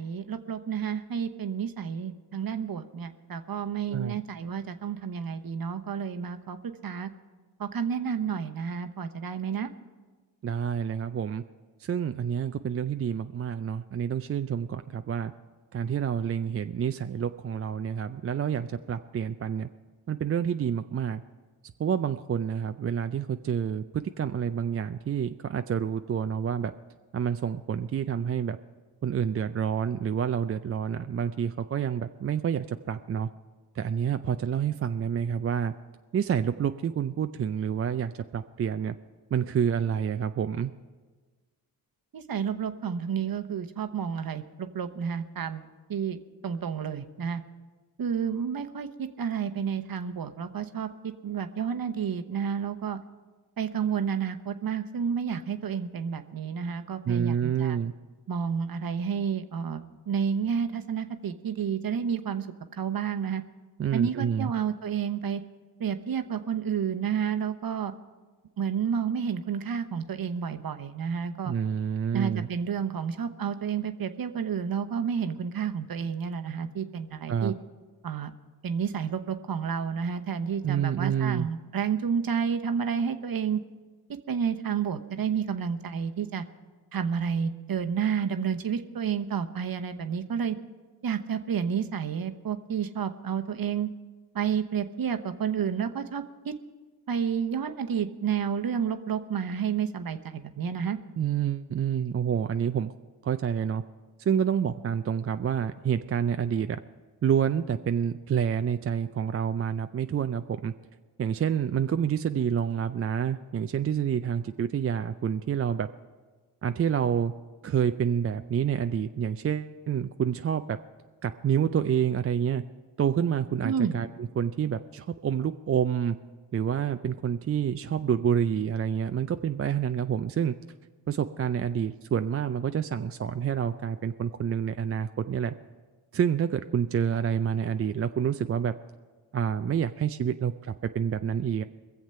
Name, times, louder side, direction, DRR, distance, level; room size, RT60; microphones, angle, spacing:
voice 1, 0.0-6.6 6.8-7.1 7.6-9.7 42.1-46.2 46.4-47.4 48.0-50.9 51.2-53.0 53.6-57.8 58.3-62.5 62.7-63.4 63.9-65.4 65.8-67.9 68.6-71.5 72.1-77.5 78.0-78.3 78.6-83.6 84.3-86.4 86.9-90.6 91.0-93.9 94.3-96.5 97.1-101.0 123.6-124.0, right 7 dB, 45° right, 8 dB, 1.0 m, -30 dB
voice 2, 3.9-4.2 10.4-11.4 11.8-15.3 15.7-19.7 20.1-21.2 21.8-26.7 27.1-28.6 29.0-33.3 33.8-35.7 36.1-38.9 39.3-40.7 57.0-57.9 63.8-64.5 71.4-72.5 77.3-77.5 80.6-81.5 101.2-102.9 103.2-103.8 104.2-106.8 107.2-110.7 111.2-115.9 116.6-117.3 117.6-120.8 121.2-122.6 123.0-126.2 126.5-130.5 131.1-135.5 136.1-138.7 139.3-141.6, right 8 dB, 30° right, 9 dB, 0.4 m, -28 dB
21.5 x 7.2 x 5.7 m, 1.4 s
hypercardioid pair, 45°, 49 cm